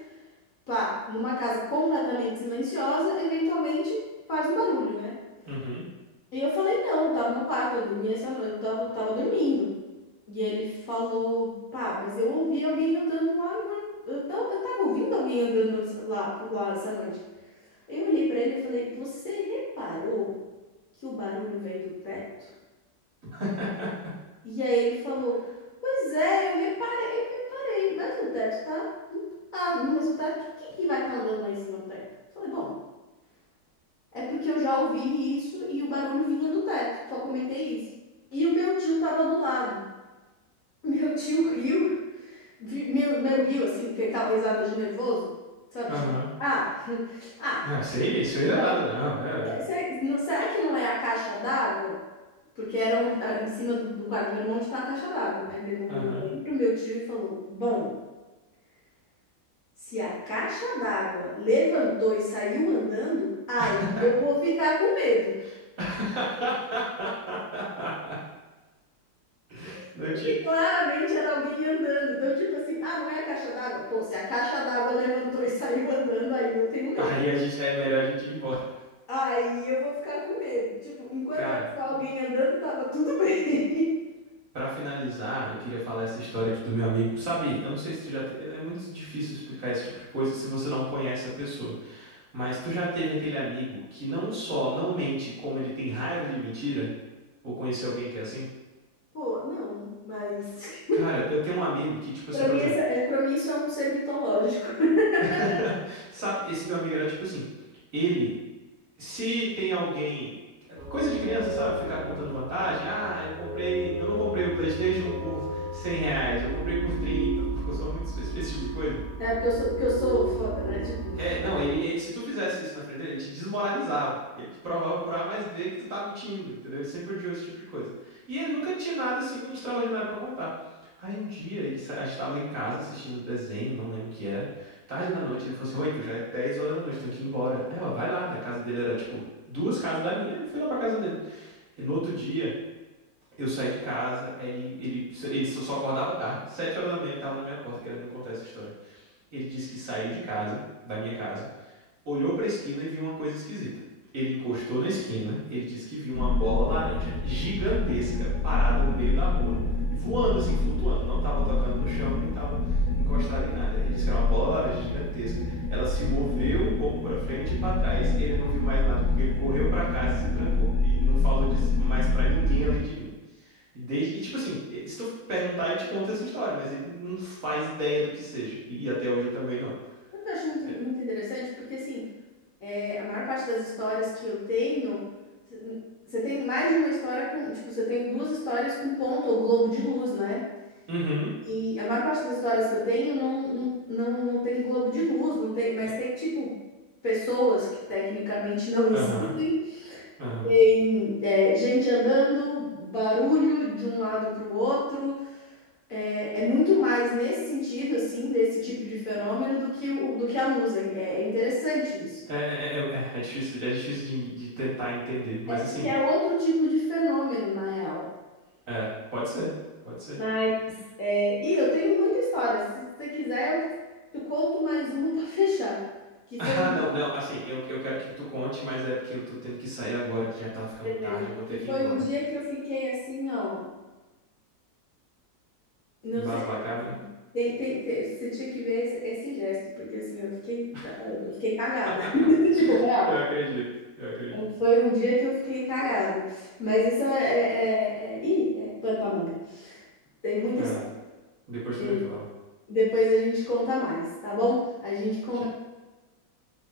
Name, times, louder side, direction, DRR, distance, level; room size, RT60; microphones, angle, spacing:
voice 1, 0.7-4.0 4.3-5.1 6.3-9.7 10.3-17.2 17.9-20.4 21.0-22.2 24.4-25.4 25.8-29.3 29.5-32.0 32.4-32.7 34.1-37.9 38.3-39.8 40.8-45.3 45.7-45.9 46.4-47.7 48.4-48.7 49.4-52.0 52.6-57.9 59.9-65.4 69.6-69.8 70.1-77.1 79.1-83.9 99.1-101.0 102.3-105.4 119.2-121.2 180.2-182.1 182.6-185.0 185.5-185.8 186.1-190.4 191.5-196.5 197.0-200.1 200.4-205.4 205.9-212.2 215.5-218.1 220.2-223.7 224.1-225.8 226.3-226.8 230.8-233.7 236.0-236.4 236.9-237.0 237.3-243.2 244.3-249.8 250.2-250.8 251.8-252.0 252.7-255.4, left 1 dB, 55° left, -7 dB, 1.2 m, -27 dB
voice 2, 5.4-5.8 23.3-23.9 45.9-46.3 47.6-49.6 55.9-56.2 63.6-64.1 65.8-68.2 69.5-70.3 77.0-78.7 81.4-81.7 84.5-96.9 97.4-98.5 100.9-102.7 105.2-107.4 107.9-108.3 109.0-110.4 110.9-119.0 121.2-130.5 131.0-142.5 143.4-149.0 149.3-151.5 152.0-153.7 154.1-159.6 159.9-162.8 163.0-173.1 173.7-179.7 180.6-180.7 190.9-191.3 198.9-199.3 200.2-200.5 212.2-215.9 218.7-219.5 219.8-220.2 226.4-231.9 236.1-236.9 240.7-240.9 242.0-242.1 242.6-242.7 243.0-243.6 244.0-244.5 250.6-250.8 251.5-252.2, right 1 dB, 50° right, -8 dB, 1.6 m, -31 dB
sound 1, 110.8-121.7, right 2 dB, 30° right, 1.4 m, -32 dB
sound 2, 156.1-172.8, left 2 dB, 85° left, 1.3 m, -25 dB
4.3 x 3.2 x 2.4 m, 1.1 s
omnidirectional pair, 2.0 m